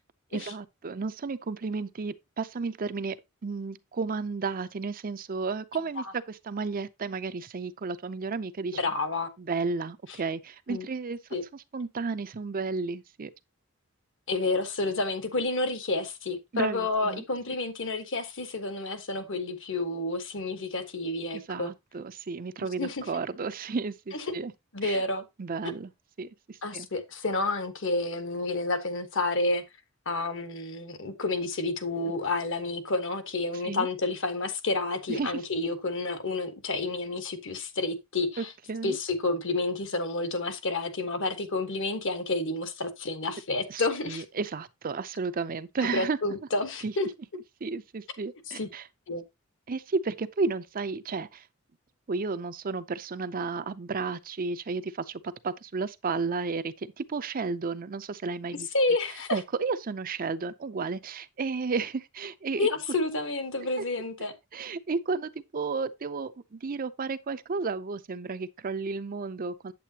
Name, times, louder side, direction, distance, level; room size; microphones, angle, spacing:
voice 1, 0.3-3.2 3.4-8.8 9.4-11.2 11.5-13.3 16.5-17.2 21.3-24.5 24.8-25.0 25.4-25.9 26.2-26.9 33.6-33.9 35.1-35.3 38.4-39.0 43.7-46.2 46.8-46.9 47.6-48.9 49.7-51.5 52.1-58.7 59.3-62.7 63.8-63.9 64.5-69.7, right 4 dB, 40° right, 0.5 m, -33 dB
voice 2, 8.7-9.3 10.7-10.9 11.3-11.4 14.3-21.7 22.8-23.0 24.1-24.3 24.7-25.2 26.6-29.6 30.0-38.5 38.8-44.2 45.9-47.1 48.5-48.7 49.1-49.2 58.7-59.4 62.6-64.3, left 2 dB, 60° left, 1.3 m, -30 dB
8.4 x 8.3 x 2.8 m
head